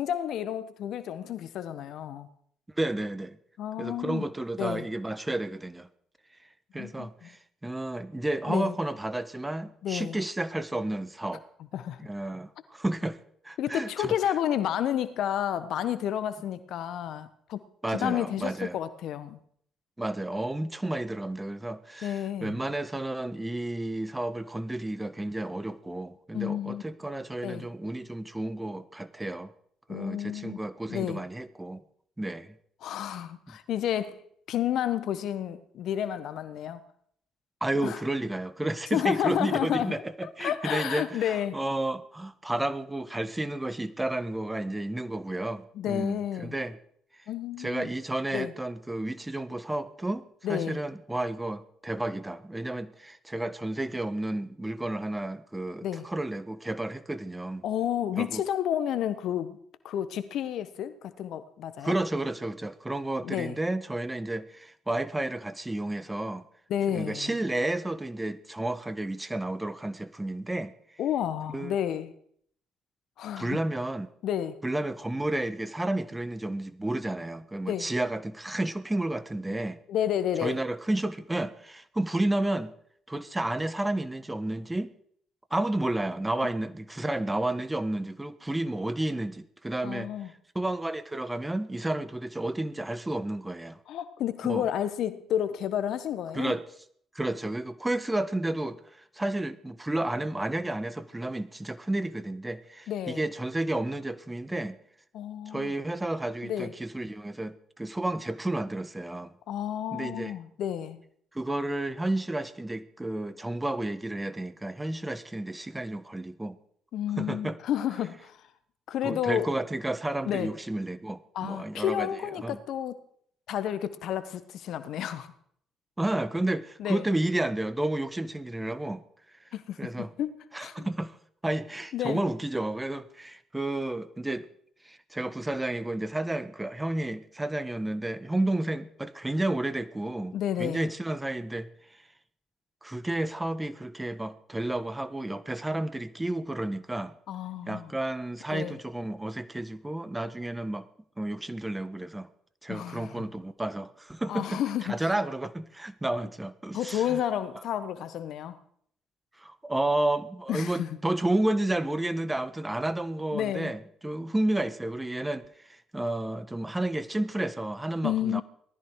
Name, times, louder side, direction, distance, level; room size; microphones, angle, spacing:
voice 1, 0.0-2.3 3.6-4.3 4.6-4.9 6.7-7.3 8.5-8.7 9.8-10.2 11.7-12.0 13.6-17.6 17.9-19.4 22.0-22.6 26.3-26.8 27.4-27.7 29.9-30.6 30.9-31.2 32.8-34.2 34.5-36.8 37.8-38.0 38.9-39.9 40.2-41.6 45.7-46.5 47.3-47.9 48.3-48.5 50.4-50.8 55.8-56.1 57.6-59.6 59.8-61.9 63.2-63.6 66.7-67.3 71.0-72.1 73.2-73.6 74.2-74.6 77.6-77.9 79.9-80.6 89.8-90.3 93.9-96.5 102.9-103.2 105.1-105.7 106.4-106.7 109.5-111.0 116.9-118.4 118.9-119.5 120.2-120.5 121.3-123.0 123.5-125.3 126.8-127.0 129.5-130.9 131.9-132.2 140.3-140.9 147.3-147.9 148.5-148.8 152.7-153.2 154.3-154.9 156.7-158.6 160.5-160.9 163.3-163.7 168.0-168.4, left 10 dB, 65° left, 1.3 m, -31 dB
voice 2, 2.8-3.4 3.8-5.9 6.7-11.4 12.0-13.2 13.4-14.1 17.8-18.8 20.0-29.5 29.9-31.8 32.2-32.6 33.5-33.6 37.6-46.8 47.6-57.6 58.2-58.4 61.8-66.4 66.9-70.7 71.5-72.0 73.4-74.1 74.6-79.8 80.4-82.7 83.1-84.9 85.5-90.1 90.5-93.8 94.4-94.7 96.3-96.6 97.1-104.8 105.5-109.3 109.9-110.3 111.3-116.6 117.2-117.6 119.0-122.1 122.4-122.6 126.0-129.0 129.8-130.1 130.5-131.2 131.4-134.5 134.8-141.7 142.8-147.1 147.7-150.9 151.2-152.3 152.6-154.6 154.9-157.2 159.4-168.4, right 1 dB, 15° right, 1.3 m, -31 dB
19.0 x 13.5 x 4.9 m
hypercardioid pair, 50°, 0 cm